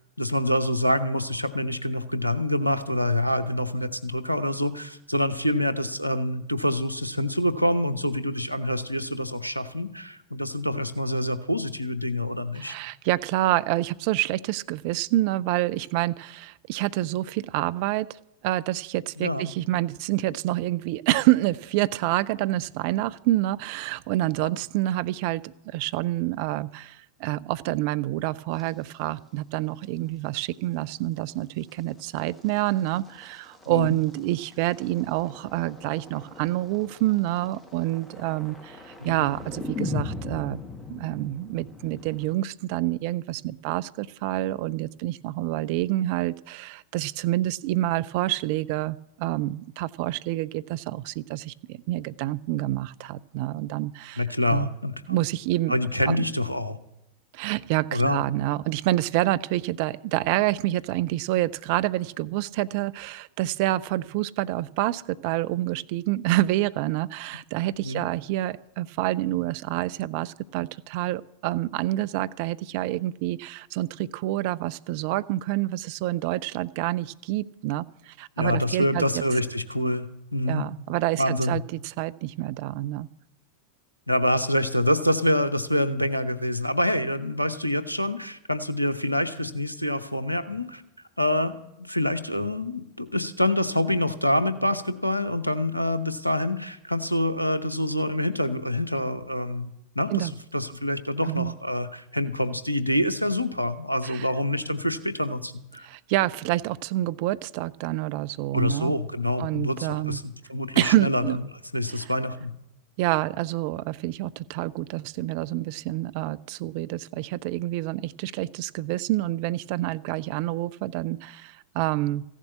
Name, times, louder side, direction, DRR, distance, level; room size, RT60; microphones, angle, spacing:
voice 1, 0.2-12.8 19.2-19.5 24.4-24.5 33.7-34.0 39.0-39.3 54.2-55.2 55.7-56.8 57.9-58.2 67.8-68.0 78.4-80.0 80.3-80.6 81.2-81.6 84.1-90.8 91.2-105.9 108.5-111.4 111.7-112.5, left 1 dB, 90° left, 13 dB, 0.8 m, -26 dB
voice 2, 12.6-40.6 40.9-54.2 54.5-54.7 55.1-55.7 56.1-56.3 57.3-79.2 80.5-83.1 100.1-100.3 101.2-101.6 104.0-104.3 105.8-109.0 109.4-110.2 110.8-111.4 111.9-112.1 113.0-122.2, right 16 dB, 45° right, 14 dB, 0.4 m, -27 dB
sound 1, 28.6-28.7 29.8-29.9 30.4-30.5 31.4-42.3, left 4 dB, 10° left, 1.6 m, -40 dB
15.0 x 7.4 x 9.4 m, 0.84 s
figure-of-eight pair, 90°, 0 cm